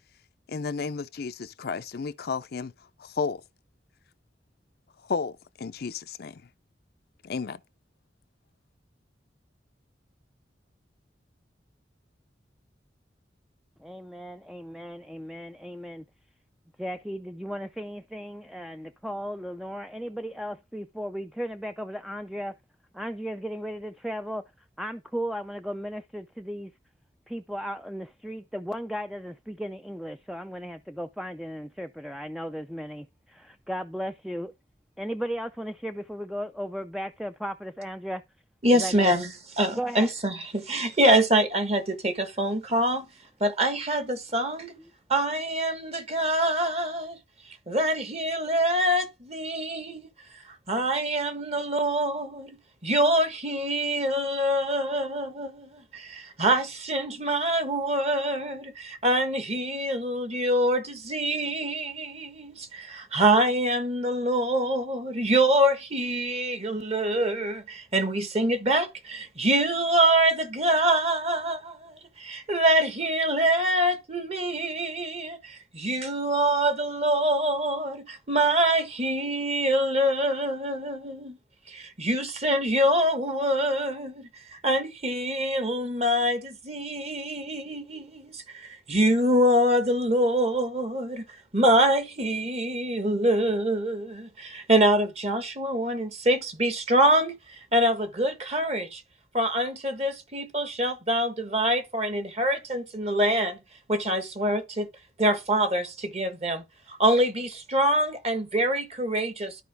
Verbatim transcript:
in the name of Jesus Christ, and we call him whole. Whole in Jesus' name. Amen. Amen, amen, amen, amen. Jackie, did you want to say anything? Uh, Nicole, Lenora, anybody else before we turn it back over to Andrea? Andrea's getting ready to travel. I'm cool. I'm going to go minister to these people out in the street. The one guy doesn't speak any English, so I'm going to have to go find an interpreter. I know there's many. God bless you. Anybody else want to share before we go over back to Prophetess Andrea? Yes, ma'am. Uh, go ahead. I'm sorry. Yes, I, I had to take a phone call, but I had the song, I am the God that healeth thee. I am the Lord, your healer. I sent my word and healed your disease. I am the Lord, your healer. And we sing it back. You are the God that healeth me. You are the Lord, my healer. You sent your word and healed my disease. You are the Lord, my healer. And out of Joshua one and six, be strong and of a good courage, for unto this people shalt thou divide for an inheritance in the land which I swear to their fathers to give them. Only be strong and very courageous,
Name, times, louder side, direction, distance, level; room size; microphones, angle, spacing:
voice 1, 0.5-2.7 3.0-3.4 5.0-6.4 7.2-7.6, left 5 dB, 60° left, 0.5 m, -32 dB
voice 2, 13.8-16.0 16.8-22.5 22.9-24.4 24.8-26.7 27.3-34.5 35.0-38.2 38.7-39.1 39.8-40.1, equal, ahead, 0.3 m, -35 dB
voice 3, 38.6-43.0 43.4-44.7 45.1-47.2 47.7-50.0 50.7-52.6 52.8-81.4 81.7-91.2 91.5-99.0 99.3-103.6 103.9-104.9 105.2-109.6, right 1 dB, 35° right, 1.3 m, -25 dB
12.5 x 4.7 x 3.4 m
head